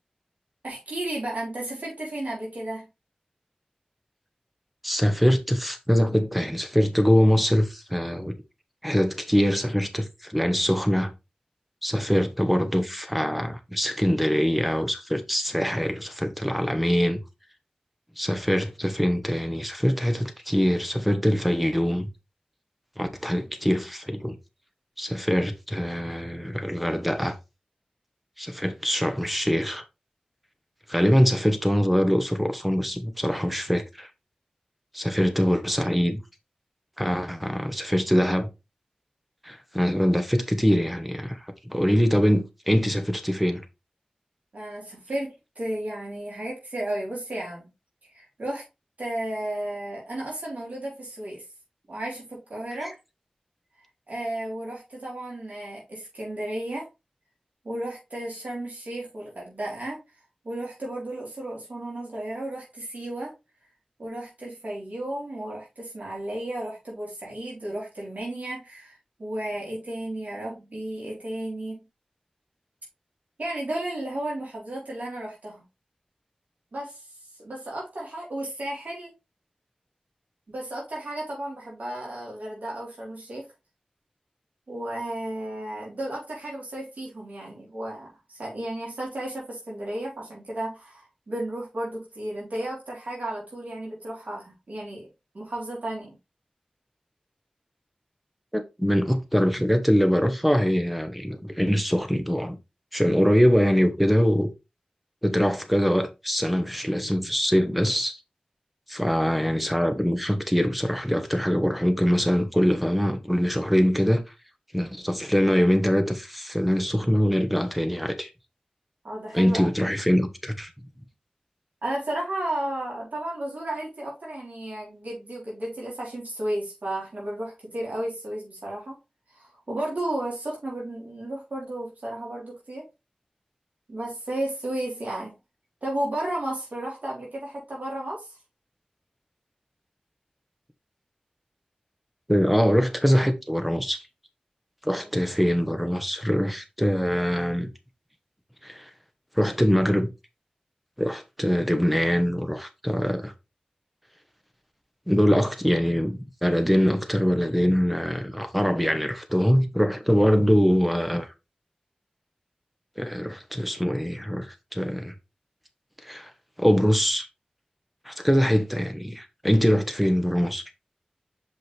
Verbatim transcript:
احكي لي بقى، انت سافرت فين قبل كده؟ سافرت في كذا حتة، يعني سافرت جوه مصر في آه، حتت كتير. سافرت في العين السخنة، سافرت برضه في آه، اسكندرية، وسافرت الساحل، وسافرت العلمين. سافرت فين تاني؟ سافرت حتت كتير. سافرت الفيوم، قعدت حاجات كتير في الفيوم. سافرت آه، الغردقة. سافرت شرم الشيخ. غالبا سافرت وأنا صغير الأقصر وأسوان، بس بصراحة مش فاكر. سافرت بورسعيد. آه، سافرت دهب. أنا لفيت كتير يعني. قولي لي، طب إن- انت سافرتي فين؟ انا سافرت يعني حاجات كتير قوي. بص يا عم، رحت آه، انا اصلا مولودة في السويس وعايشة في القاهرة. آه، ورحت طبعا آه، اسكندرية، ورحت شرم الشيخ والغردقة، ورحت برضو الأقصر وأسوان وأنا صغيرة، ورحت سيوة، ورحت الفيوم، ورحت اسماعيلية، ورحت بورسعيد، ورحت المنيا. وايه تاني يا ربي؟ ايه تاني؟ يعني دول اللي هو المحافظات اللي انا روحتها. بس بس اكتر حاجة والساحل. بس اكتر حاجة طبعا بحبها الغردقة وشرم الشيخ، ودول اكتر حاجة بصيف فيهم يعني. و يعني خالتي عايشة في اسكندرية، فعشان كده بنروح برضو كتير. انت ايه اكتر حاجة على طول يعني بتروحها، يعني محافظة تانية؟ من أكتر الحاجات اللي بروحها هي العين السخنة طبعا، عشان قريبة يعني وكده، وبتروح في كذا وقت في السنة، مش لازم في الصيف بس. فيعني ساعات بنروحها كتير بصراحة. دي أكتر حاجة بروح. ممكن مثلا كل فاهمة كل شهرين كده نخطف لنا يومين تلاتة في العين السخنة ونرجع تاني عادي. اه، ده حلو انتي قوي. بتروحي فين أكتر؟ انا بصراحه طبعا بزور عيلتي اكتر، يعني جدي وجدتي لسه عايشين في السويس، فاحنا بنروح كتير قوي السويس بصراحه. وبرضو السخنه بنروح برضو بصراحه برضو كتير. بس هي السويس يعني. طب وبره مصر رحت قبل كده حته بره مصر؟ اه، رحت كذا حتة برا مصر. رحت فين برا مصر؟ رحت آه، رحت المغرب، رحت لبنان، ورحت دول أكتر يعني. بلدين أكتر بلدين آه، عرب يعني رحتهم. رحت برضو آه، رحت اسمه إيه، رحت آه، قبرص. رحت كذا حتة يعني. أنتي رحت فين برا مصر؟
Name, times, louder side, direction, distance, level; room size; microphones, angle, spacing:
voice 1, 0.6-2.9 44.5-47.6 48.1-48.6 49.0-51.4 51.9-52.9 54.1-56.9 57.6-60.0 60.4-63.3 64.0-71.8 73.4-75.6 76.7-77.1 77.4-79.1 80.5-83.5 84.7-95.1 95.3-96.2 119.0-119.7 121.8-129.0 129.3-132.8 133.9-135.4 135.8-138.4 144.9-145.1, right 1 dB, 75° right, 3.7 m, -33 dB
voice 2, 4.8-8.3 8.8-11.1 11.8-17.2 18.2-22.1 23.0-24.4 25.0-27.4 28.4-29.8 30.9-34.1 34.9-36.2 37.0-38.5 39.4-41.4 41.6-43.6 52.8-52.9 98.5-102.6 102.9-104.5 105.2-108.2 108.9-114.2 114.7-118.3 119.3-120.7 142.3-144.0 144.8-147.7 148.6-148.8 149.4-150.1 151.0-153.3 155.1-161.3 163.0-165.1 166.0-166.3 166.6-167.3 168.1-170.6, equal, 5° right, 1.2 m, -23 dB
6.1 x 5.3 x 3.3 m
wide cardioid pair, 55°, 3 cm